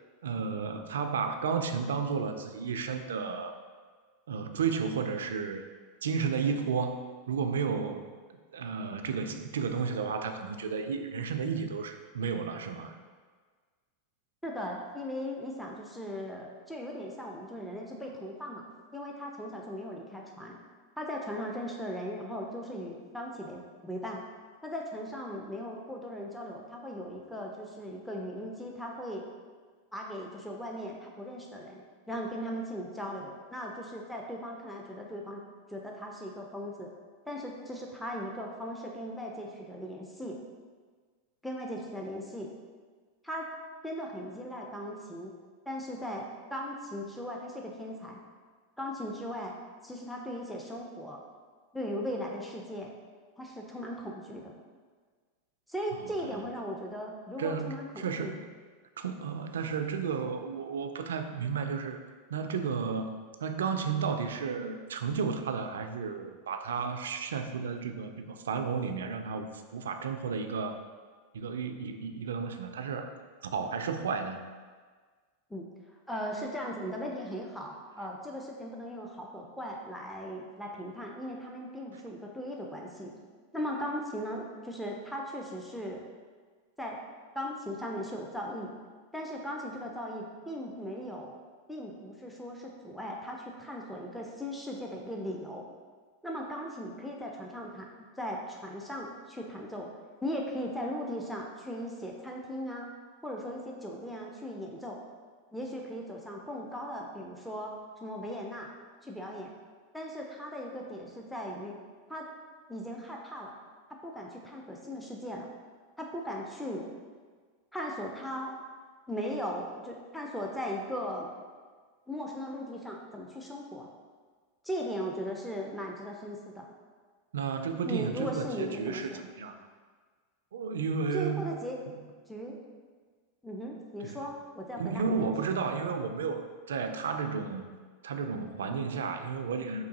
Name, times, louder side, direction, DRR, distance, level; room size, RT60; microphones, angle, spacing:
voice 1, 0.2-3.6 4.3-5.7 6.0-7.0 7.3-8.1 8.5-12.9 56.0-56.4 57.4-58.4 59.0-62.0 62.3-70.8 71.3-73.1 73.4-74.4 127.3-129.1 129.4-129.5 130.5-131.5 131.9-132.0 134.0-134.2 134.8-137.7 138.0-139.8, right 5 dB, 85° right, 7 dB, 0.3 m, -32 dB
voice 2, 14.4-18.7 18.9-20.6 21.0-24.2 24.6-29.2 29.9-35.4 35.7-36.9 37.3-40.4 41.4-42.5 43.2-43.5 43.8-45.3 45.7-48.2 48.8-49.5 49.8-51.2 51.7-52.9 53.4-54.5 55.7-58.3 75.5-75.6 76.1-83.1 83.5-86.0 86.8-87.0 87.3-88.7 89.1-91.3 91.7-95.7 96.2-97.9 98.2-99.9 100.2-102.9 103.2-105.0 105.5-107.7 108.0-108.7 109.0-109.5 109.9-111.8 112.1-112.3 112.7-113.5 113.9-115.5 116.0-116.8 117.7-118.5 119.1-121.3 122.1-123.9 124.6-126.7 127.8-129.2 131.1-131.8 132.3-132.6 133.4-135.3, equal, 5° left, -1 dB, 0.5 m, -38 dB
3.6 x 2.6 x 4.0 m, 1.5 s
hypercardioid pair, 110°, 0 cm